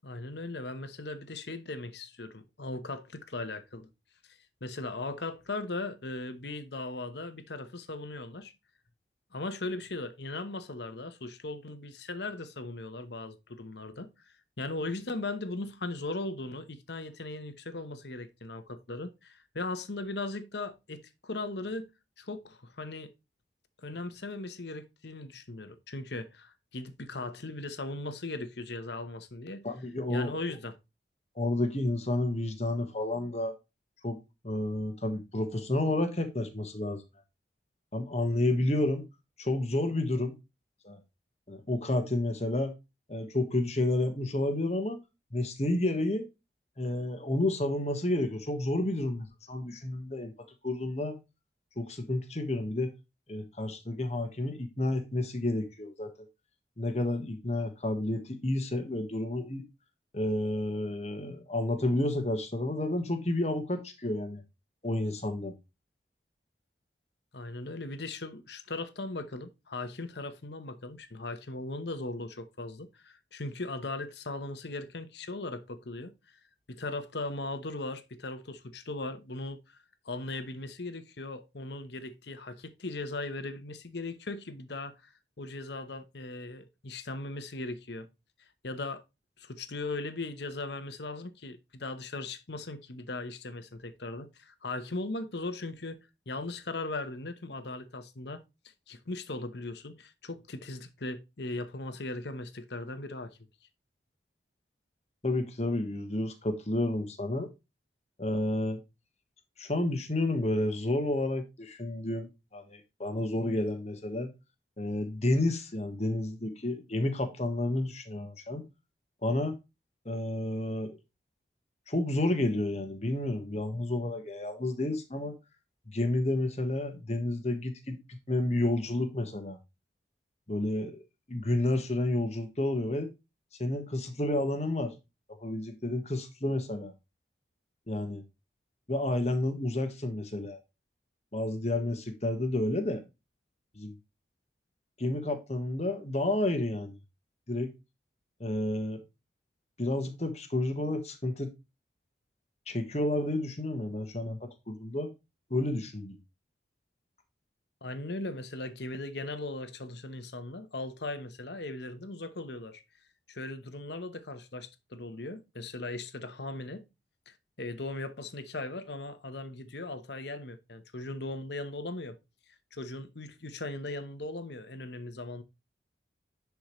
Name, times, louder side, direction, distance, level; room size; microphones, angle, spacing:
voice 1, 0.0-3.9 4.3-8.5 9.3-14.1 14.6-21.9 22.2-23.1 23.8-29.7 30.1-30.8 67.3-76.1 76.7-79.8 80.0-85.0 85.4-88.1 88.6-89.0 89.4-98.4 98.9-103.4 157.8-162.8 163.3-166.8 167.3-172.2 172.7-175.4, left 2 dB, 70° left, 1.0 m, -38 dB
voice 2, 29.6-30.3 31.4-33.5 34.0-34.2 34.4-37.0 37.9-39.0 39.4-40.3 40.8-41.0 41.5-42.7 43.1-45.0 45.3-46.3 46.8-50.3 50.6-51.2 51.8-52.9 53.3-56.1 56.8-59.6 60.1-64.4 64.8-65.6 105.2-107.5 108.2-108.8 109.6-114.3 114.8-118.6 119.2-119.5 120.0-121.0 121.9-125.3 125.9-129.6 130.5-131.0 131.3-133.1 133.6-134.9 135.4-136.9 137.9-138.2 138.9-140.6 141.3-143.0 143.7-143.9 145.0-146.9 147.5-147.7 148.4-149.0 149.8-151.5 152.7-155.1 155.5-156.2, left 1 dB, 35° left, 1.4 m, -30 dB
10.5 x 4.7 x 3.1 m
head